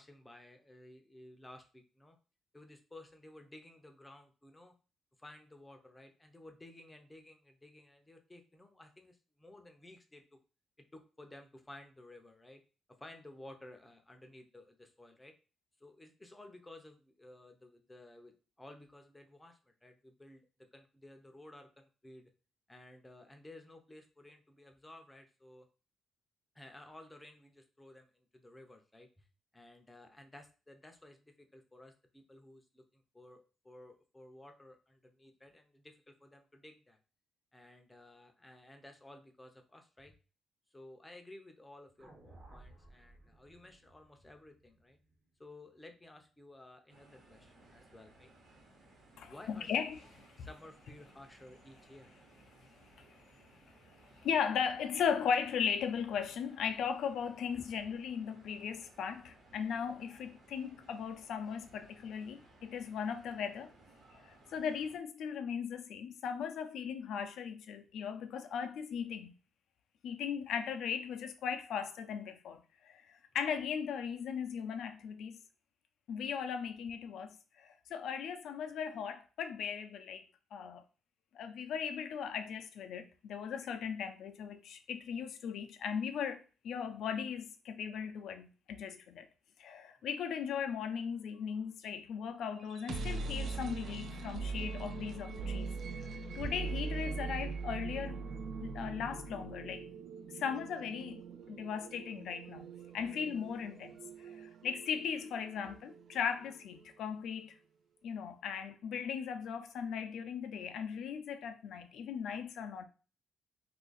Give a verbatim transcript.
passing by uh, uh, last week, you know, there was this person, they were digging the ground to, you know, to find the water, right? And they were digging and digging and digging, and they were take, you know, I think it's more than weeks they took it took for them to find the river, right? Uh, find the water uh, underneath the, the soil, right? So it's, it's all because of uh, the the with- all because of the advancement, right? We build the con- the, the road are concrete, and uh, and there's no place for rain to be absorbed, right? So and all the rain we just throw them into the rivers, right? And uh, and that's that, that's why it's difficult for us, the people who's looking for for for water underneath, right? And it's difficult for them to dig that, and uh, and and that's all because of us, right? So I agree with all of your po- points, and uh, you mentioned almost everything, right? So let me ask you uh, another question as well, right? Why are Okay. summer feel harsher each year? Yeah, the, it's a quite relatable question. I talk about things generally in the previous part, and now if we think about summers particularly, it is one of the weather. So the reason still remains the same. Summers are feeling harsher each year because Earth is heating, heating at a rate which is quite faster than before. And again, the reason is human activities. We all are making it worse. So earlier summers were hot but bearable. Like uh, uh, we were able to adjust with it. There was a certain temperature which it used to reach, and we were your body is capable to ad- adjust with it. We could enjoy mornings, evenings, right, work outdoors, and still feel some relief from shade or breeze of the trees. Today, heat waves arrive earlier, uh, last longer. Like summers are very devastating right now and feel more intense. Like cities, for example, trap this heat, concrete, you know, and buildings absorb sunlight during the day and release it at night. Even nights are not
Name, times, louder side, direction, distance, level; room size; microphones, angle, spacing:
voice 1, 0.0-2.2 2.5-4.7 5.2-10.2 10.9-12.6 13.0-15.3 15.8-20.4 20.7-22.3 22.7-25.7 26.5-29.3 29.5-37.0 37.5-40.2 40.7-45.0 45.4-48.3 49.3-49.7 50.4-52.1, left 1 dB, 10° left, 0.6 m, -55 dB
sound 1, 42.0-46.3, right 2 dB, 35° right, 0.9 m, -59 dB
sound 2, 46.9-65.0, right 2 dB, 75° right, 1.2 m, -62 dB
voice 2, 49.2-50.5 53.0-53.2 54.2-63.7 64.1-69.3 70.0-75.4 76.1-80.2 80.5-80.8 81.3-89.3 89.6-98.2 98.6-99.9 100.3-101.2 101.5-107.6 108.0-112.9, left 7 dB, 75° left, 0.4 m, -38 dB
sound 3, 92.6-106.4, right 4 dB, 55° right, 0.4 m, -42 dB
2.7 x 2.5 x 3.9 m
cardioid pair, 135°, 0 cm